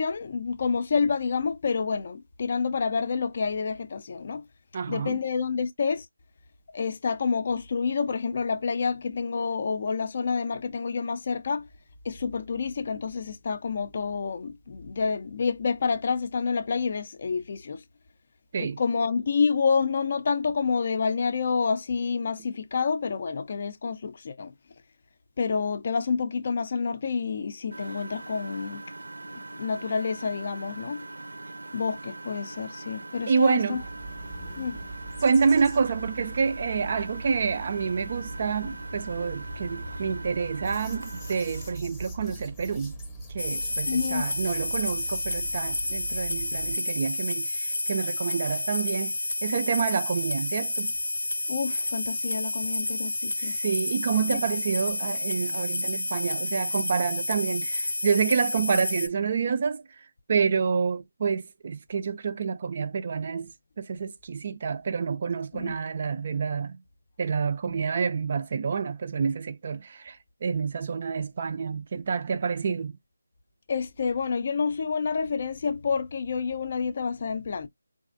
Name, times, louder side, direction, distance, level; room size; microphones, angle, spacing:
voice 1, 0.0-4.5 4.9-6.1 6.7-11.7 12.0-17.8 18.6-24.5 25.4-28.8 29.6-31.0 31.7-33.8 34.6-34.8 43.9-44.2 51.5-53.6 65.5-65.7 73.7-77.7, left 5 dB, 35° left, 0.4 m, -28 dB
voice 2, 4.7-5.2 18.5-18.8 33.3-33.8 35.2-42.9 43.3-49.1 49.4-50.9 53.4-59.8 60.3-63.5 63.8-66.8 67.2-72.9, right 5 dB, 35° right, 0.3 m, -28 dB
Engine, 27.7-41.8, right 2 dB, 85° right, 0.6 m, -42 dB
sound 1, 33.7-46.8, right 1 dB, 10° left, 0.8 m, -40 dB
sound 2, 43.4-59.1, left 2 dB, 85° left, 0.7 m, -30 dB
4.0 x 2.4 x 2.5 m
figure-of-eight pair, 170°, 0 cm